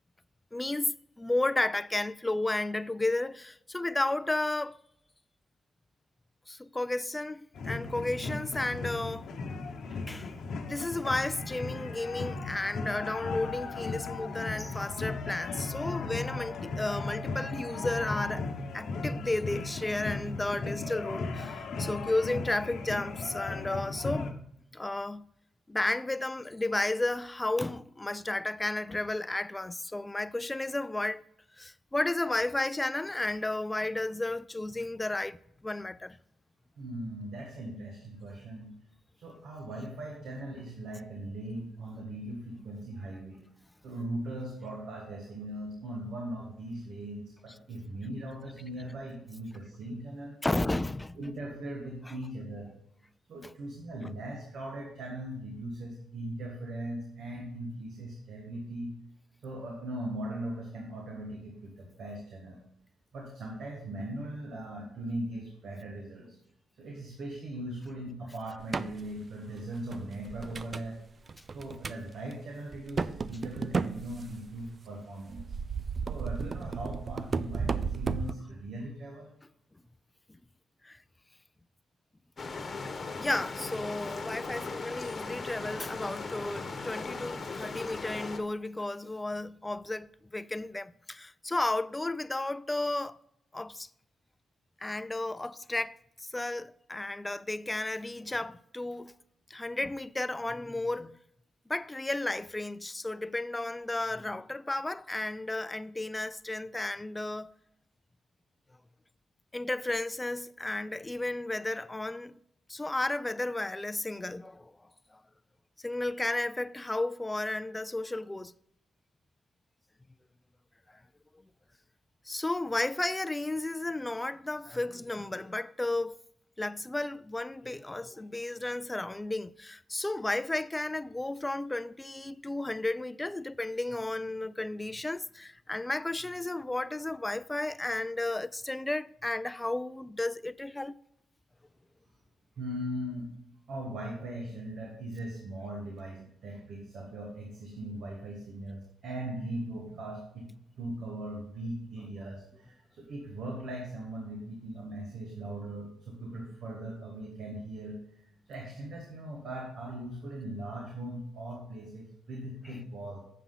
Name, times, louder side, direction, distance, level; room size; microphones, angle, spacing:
voice 1, 0.5-4.8 6.5-9.3 10.1-10.3 10.6-18.5 18.7-24.4 24.7-25.3 25.7-31.2 31.6-35.4 35.6-36.2 50.4-51.2 80.8-81.0 83.2-93.2 93.5-93.9 94.8-99.1 99.5-101.2 101.7-107.5 109.5-112.4 112.7-114.7 115.8-118.5 122.3-126.1 126.6-141.0, left 2 dB, 20° left, 0.3 m, -33 dB
sound 1, 7.5-24.3, left 3 dB, 70° left, 0.9 m, -36 dB
voice 2, 36.8-38.7 39.2-43.4 43.8-50.3 51.2-52.7 53.3-58.9 59.4-62.6 63.1-66.4 66.8-71.0 71.5-75.5 76.0-79.3 142.6-143.3 143.7-150.5 150.8-163.2, right 1 dB, 70° right, 1.6 m, -39 dB
sound 2, 68.6-69.0 69.6-70.9 71.3-72.0 72.3-72.4 72.7-74.7 75.3-78.3, right 5 dB, 45° right, 0.4 m, -34 dB
sound 3, 82.4-88.4, left 4 dB, 40° left, 1.1 m, -38 dB
8.3 x 7.0 x 3.9 m
supercardioid pair, 60°, 0 cm